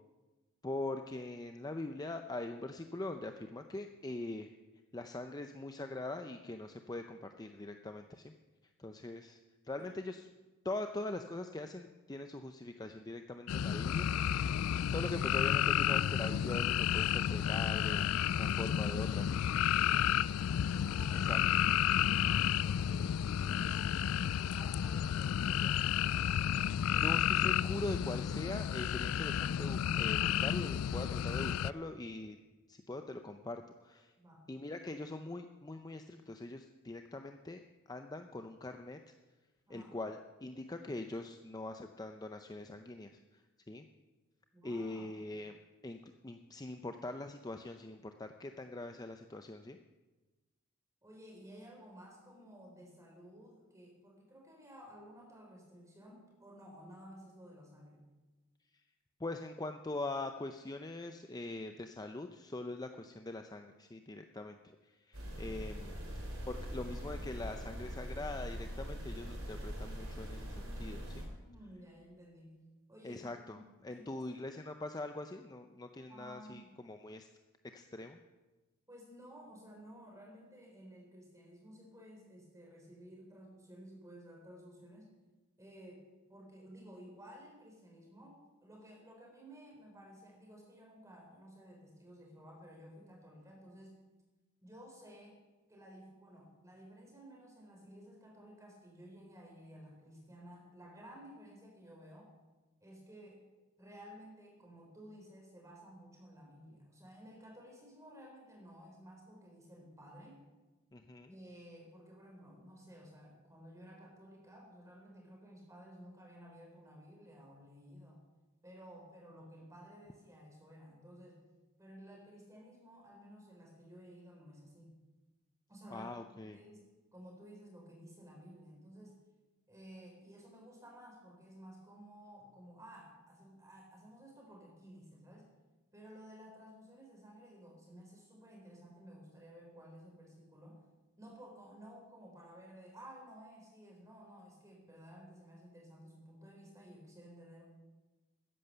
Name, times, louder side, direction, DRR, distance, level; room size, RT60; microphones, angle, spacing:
voice 1, 0.6-4.6 4.9-8.3 8.8-9.4 9.6-10.3 10.6-14.5 14.9-19.4 21.1-21.4 26.5-32.4 32.7-34.1 34.5-39.1 39.7-43.4 43.7-43.9 44.6-45.6 45.8-49.8 59.2-66.0 66.5-71.2 73.0-77.3 77.7-78.2 110.9-111.3 125.9-126.6, left 2 dB, 20° left, 6 dB, 0.5 m, -42 dB
sound 1, 13.5-31.7, left 10 dB, 80° left, 0.3 m, -31 dB
voice 2, 14.4-14.9 19.8-20.2 20.7-21.5 22.1-23.9 24.3-25.8 34.2-34.5 39.7-40.0 44.5-45.3 51.0-58.1 71.4-72.6 72.9-74.4 76.1-76.7 78.9-85.1 85.6-86.0 86.3-94.0 94.6-95.4 95.7-102.3 102.8-103.4 103.8-110.4 111.3-118.2 118.6-121.4 121.8-124.9 125.7-126.1 126.4-126.8 127.1-129.2 129.7-135.5 135.9-140.8 141.2-147.6, equal, 15° right, -1 dB, 4.2 m, -54 dB
sound 2, 65.1-71.2, equal, 70° right, 4.0 m, -42 dB
14.0 x 10.5 x 6.8 m, 1.2 s
head